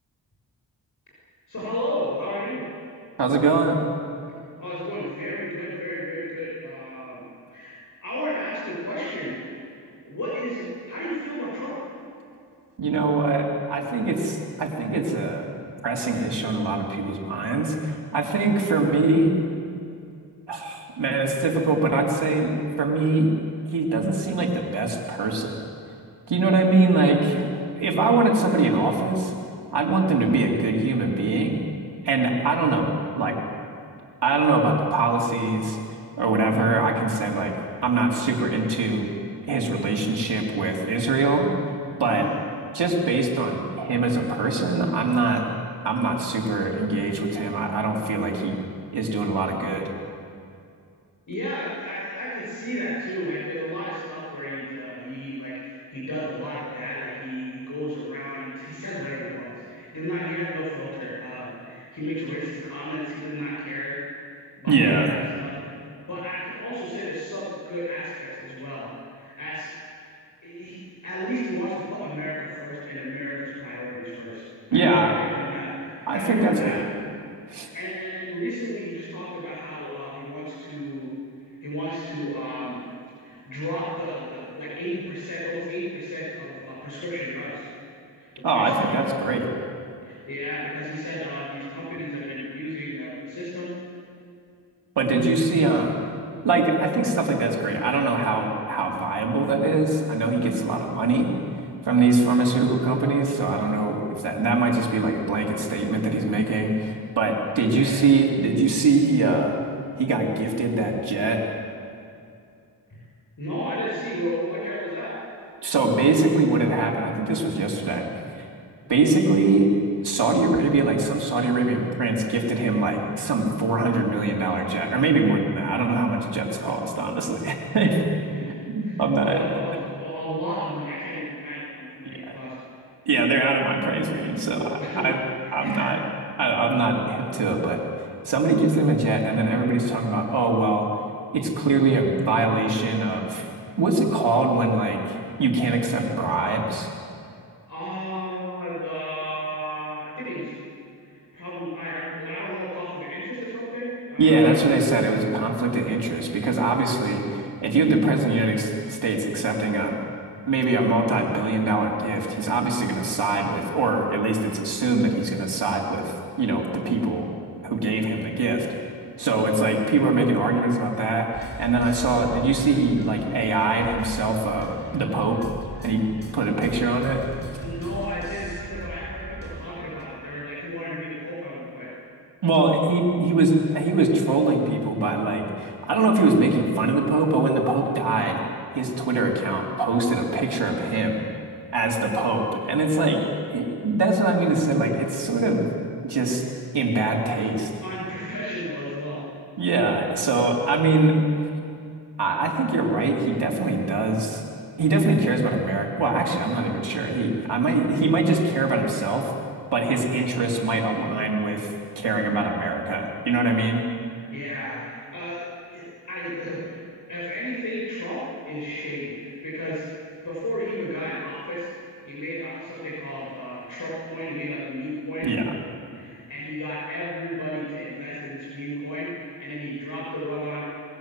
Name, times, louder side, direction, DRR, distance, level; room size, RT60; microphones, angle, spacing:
voice 1, 1.5-2.6 4.6-7.2 7.5-9.6 10.0-11.8 26.3-26.6 32.3-32.5 42.0-42.4 51.3-64.0 64.3-65.8 66.1-70.1 70.4-76.8 77.5-81.1 81.4-82.8 83.2-87.7 88.2-89.1 90.0-93.7 100.9-101.1 102.4-102.5 107.7-108.0 112.9-113.1 113.4-115.2 118.8-119.1 128.2-132.6 134.8-135.1 135.4-135.9 147.7-150.6 151.1-154.6 177.6-181.9 188.0-188.3 197.3-197.4 197.8-199.2 210.0-210.2 214.1-216.8 217.1-221.7 222.0-225.3 225.9-230.6, equal, 50° left, -5 dB, 6.7 m, -33 dB
voice 2, 3.2-3.8 12.8-15.5 15.8-19.3 20.5-23.3 23.7-25.6 26.3-27.4 27.8-29.3 29.7-31.6 32.0-33.4 34.2-35.8 36.2-37.5 37.8-39.1 39.5-41.5 42.0-42.3 42.7-45.4 45.8-48.6 48.9-49.9 64.7-65.2 74.7-75.2 76.1-76.8 77.5-77.7 88.4-89.5 95.0-96.1 96.4-101.3 101.8-109.5 110.0-111.4 115.6-118.1 118.3-118.5 118.9-119.7 120.0-128.1 128.7-129.5 133.1-135.2 135.5-136.0 136.4-137.8 138.3-140.9 141.3-143.5 143.8-146.9 154.2-160.0 160.5-167.3 167.6-168.7 169.2-175.4 175.8-176.0 176.3-177.2 182.4-188.4 188.7-191.2 191.7-193.2 193.5-195.7 196.1-196.4 196.7-197.7 199.6-201.2 202.2-204.4 204.8-209.3 209.7-211.7 212.0-213.8 225.2-225.4, right 3 dB, 85° right, 0 dB, 3.7 m, -22 dB
sound 1, 171.3-180.2, right 2 dB, 25° right, 6.3 m, -39 dB
28.0 x 21.0 x 7.7 m, 2.4 s
cardioid pair, 75°, 40 cm